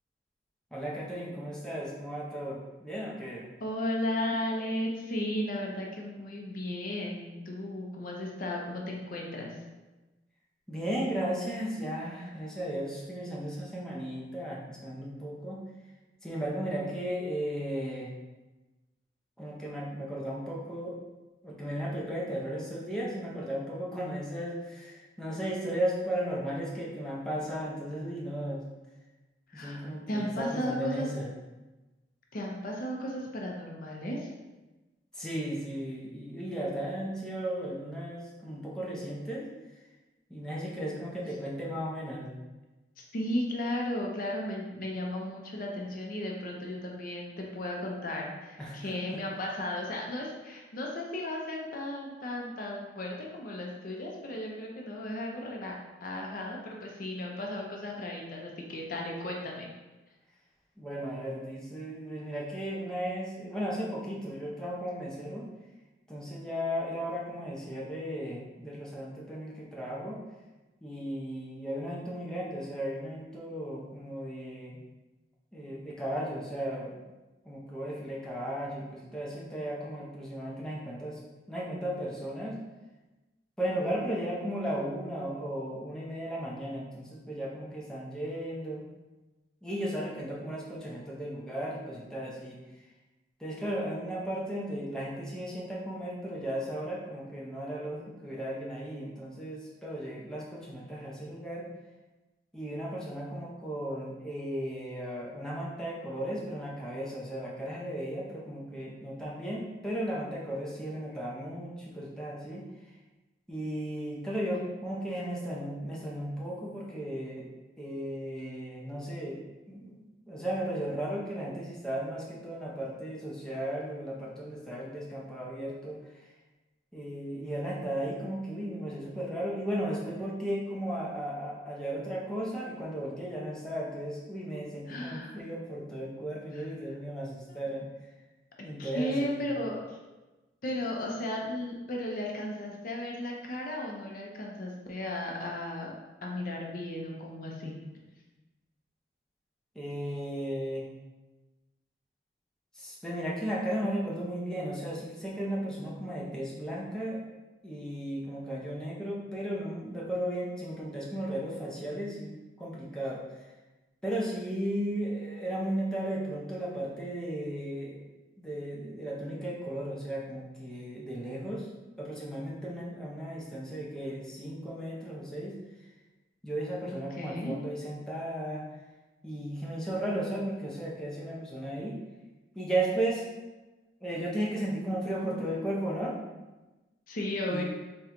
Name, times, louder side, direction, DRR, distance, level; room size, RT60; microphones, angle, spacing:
voice 1, 0.7-3.5 10.7-15.6 16.2-18.1 19.4-21.0 21.4-28.6 29.5-31.3 35.1-39.5 40.3-42.4 48.6-49.2 60.8-65.5 66.1-70.2 70.8-74.8 75.5-77.0 77.5-81.2 81.5-82.6 83.6-88.8 89.6-92.6 93.4-101.7 102.5-112.6 113.5-117.5 117.8-126.3 126.9-137.8 138.6-139.6 149.8-150.9 152.7-157.2 157.6-163.2 164.0-168.0 168.4-171.7 172.0-175.5 176.4-178.6 179.2-182.0 182.6-183.3 184.0-186.2 187.4-187.6, right 1 dB, 5° left, -5 dB, 0.6 m, -35 dB
voice 2, 3.6-9.5 29.5-31.1 32.3-34.3 43.1-59.7 114.5-114.8 134.9-135.4 136.5-136.7 137.5-137.6 138.8-140.0 140.6-145.9 146.2-147.8 176.9-177.6 187.1-187.6, left 1 dB, 50° left, -1 dB, 0.6 m, -35 dB
3.8 x 2.3 x 4.3 m, 1.1 s
head